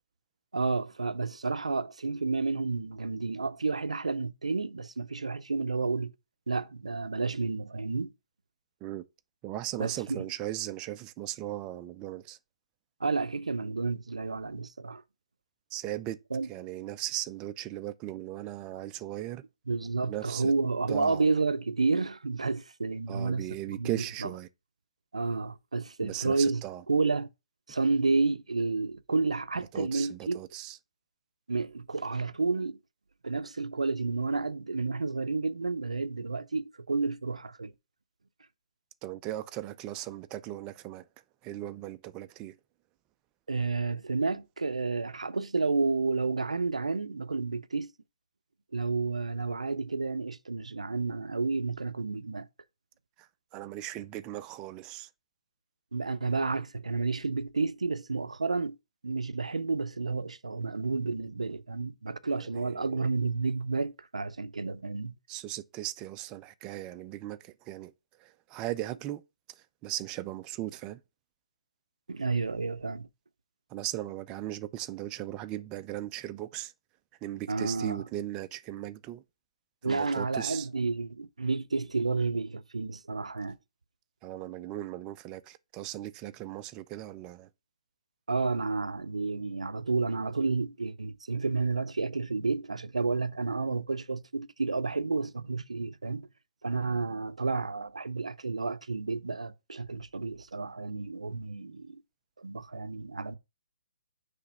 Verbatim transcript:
اه فبس الصراحة تسعين في المية منهم جامدين. اه في واحد احلى من التاني، بس ما فيش واحد فيهم اللي هو اقول لا ده بلاش منه، فاهمني؟ مم. هو احسن بس اصلا في فرانشايز انا شايفه في مصر هو ماكدونالدز. اه لا كيكه ماكدونالدز لا يعلى عليه الصراحه. ثابت، يعني نفس السندوتش اللي باكله من وانا عيل صغير. بالظبط، نفس هو هو اه الطعم. بيظهر كتير بس يعني هو اه نفس بي- الطعم بيكش بالظبط. شوية. اه بس بس نفس فرايز الطعم. كولا ساندي ال... كل ح- حتى بطاطس الميلك البطاطس. م- ك- على طول بنفس الكواليتي من وانا قد من واحنا صغيرين جدا لغايه دلوقتي في كل الفروع حرفيا. طب انت ايه اكتر اكل اصلا بتاكله هناك في ماك؟ ايه الوجبة اللي بتاكلها كتير؟ آه في ماك، آه بص، لو لو جعان جعان باكل البيك تيستي. لو لو عادي كده يعني قشطة مش جعان قوي ممكن اكل بيج ماك. انا ماليش في البيج ماك خالص. انا بقى عكسك، انا ماليش في البيك تيستي بس مؤخرا مش بحبه، بس اللي هو قشطة هو مقبول بالنسبة لي، فاهم؟ باكله عشان هو يعني الاكبر من البيج ماك فعشان كده فاهمني. الصوص التيستي اصلا حكاية، يعني البيج ماك يعني عادي هاكله بس مش هبقى مبسوط، فاهم؟ ايوه ايوه فاهم. انا اصلا لما بجعان مش باكل سندوتش، بروح اجيب جراند شير بوكس، اتنين بيك تيستي آه واتنين تشيكن ماجدو لا انا على قد بطاطس. بيج تيستي لارج بيكفيني الصراحة يعني. انا مجنون مجنون في الاكل. انت اصلا ليك في الاكل المصري وكده ولا؟ اه انا دي يعني على طول، انا على طول يعني تسعين في المية من الوقت في اكل في البيت، فعشان كده بقول لك انا اه ما باكلش فاست فود كتير، اه بحبه بس ما باكلوش كتير فاهم. فانا طالع بحب الاكل اللي هو اكل البيت بقى بشكل مش طبيعي الصراحه يعني، وامي طبخها يعني على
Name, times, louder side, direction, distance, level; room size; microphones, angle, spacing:
voice 1, 0.5-6.1 6.5-8.1 9.8-10.3 13.0-15.0 16.3-16.5 19.7-23.9 24.2-24.3 25.1-27.3 27.7-30.4 31.5-32.8 33.2-37.7 43.5-47.9 48.7-52.5 55.9-58.8 59.0-65.1 72.1-73.1 77.5-78.1 79.8-83.6 88.3-96.3 96.6-102.0 102.4-103.4, right 3 dB, 90° right, 0.5 m, -31 dB
voice 2, 9.4-12.4 15.7-16.2 16.5-19.4 20.1-20.5 20.9-21.3 23.1-24.5 26.0-26.8 29.6-30.8 39.0-41.1 41.4-42.6 53.2-55.1 62.4-63.1 65.3-67.9 68.2-69.2 69.8-71.0 73.7-76.7 77.2-79.2 79.8-80.7 84.2-87.5, right 14 dB, 25° right, 0.4 m, -38 dB
5.8 x 3.3 x 5.5 m
hypercardioid pair, 140°, 3 cm